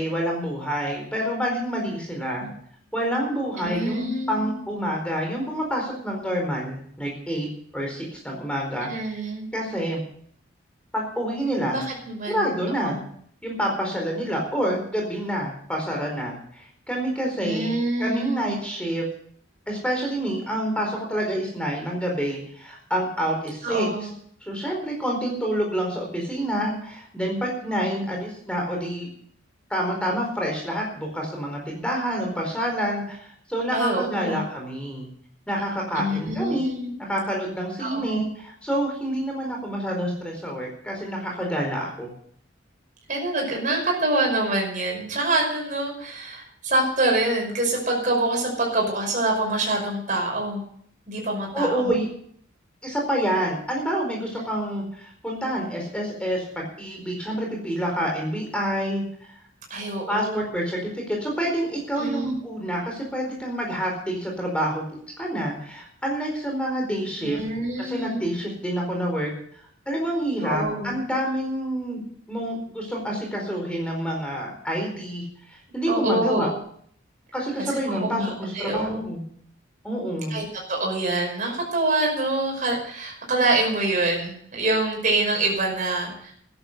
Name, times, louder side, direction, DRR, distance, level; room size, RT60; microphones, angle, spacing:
voice 1, 0.0-2.5 2.9-7.5 7.7-8.9 9.5-10.0 10.9-11.8 12.3-13.0 13.4-17.7 18.0-19.0 19.7-23.9 24.4-29.1 29.7-35.1 35.5-36.7 37.0-42.1 51.5-52.1 52.8-59.0 60.1-67.4 67.8-69.3 69.9-72.0 72.3-75.2 75.5-76.5 77.3-79.2 79.8-80.4, equal, 5° left, 0 dB, 4.4 m, -27 dB
voice 2, 3.6-4.6 8.8-9.5 11.7-12.6 12.8-13.0 17.4-18.5 23.6-24.1 33.7-34.4 36.0-36.9 37.8-38.2 43.1-50.6 51.1-51.9 59.7-60.5 62.0-62.4 67.2-68.3 70.4-71.0 75.9-76.6 77.7-79.1 80.3-86.3, right 2 dB, 40° right, -1 dB, 5.7 m, -26 dB
14.0 x 11.5 x 6.7 m, 0.63 s
head